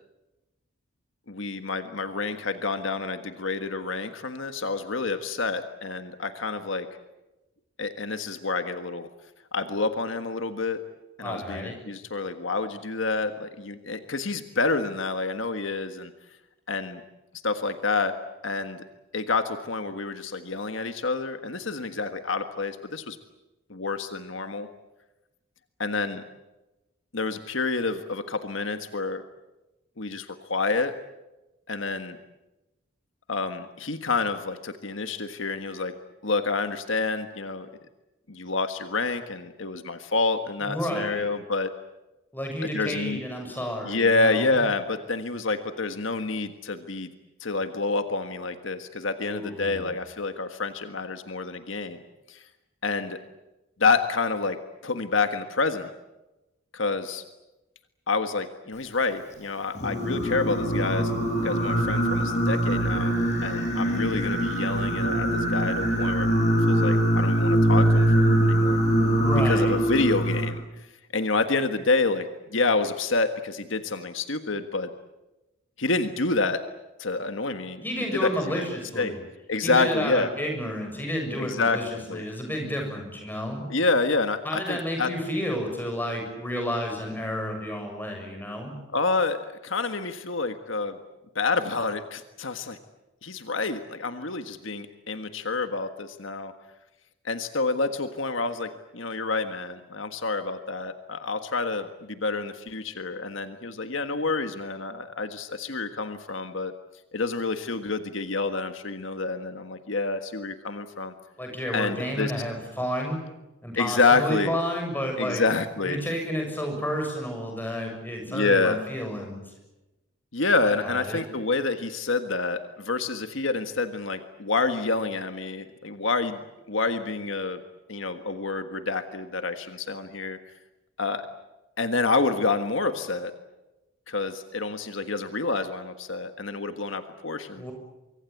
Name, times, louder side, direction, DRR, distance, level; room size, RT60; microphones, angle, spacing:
voice 1, 1.3-6.9 7.8-9.1 9.5-10.8 11.2-16.1 16.7-17.0 17.4-18.1 18.4-18.8 19.1-23.2 23.7-24.7 25.8-26.2 27.1-29.2 30.0-30.9 31.7-32.2 33.3-35.9 36.2-37.7 38.3-41.7 42.6-43.2 43.8-47.1 47.4-52.0 52.3-52.4 52.8-53.2 53.8-54.6 54.8-55.9 56.7-57.2 58.1-61.1 61.4-63.1 63.4-66.3 66.7-68.8 69.4-70.9 71.1-72.3 72.5-74.9 75.8-76.6 77.0-77.8 78.1-79.2 79.5-80.3 81.4-81.8 82.1-82.2 83.7-85.1 88.9-91.0 91.3-92.8 93.2-96.5 97.2-106.7 107.1-111.1 111.7-112.3 113.7-114.6 115.2-116.0 118.3-118.8 120.3-126.4 126.7-127.6 127.9-130.4 131.0-131.3 131.8-133.3 134.1-137.6, left 3 dB, 75° left, 9 dB, 1.6 m, -28 dB
voice 2, 11.2-11.8 40.6-41.2 42.3-44.6 49.2-49.9 69.1-69.7 77.8-79.2 79.6-83.7 84.4-88.7 111.4-113.2 113.6-115.4 115.8-119.5 120.6-121.2 137.6-137.7, equal, 10° left, 2 dB, 7.0 m, -31 dB
Singing, 59.7-70.5, right 1 dB, 35° left, 7.7 m, -23 dB
25.0 x 24.0 x 8.5 m, 1.0 s
head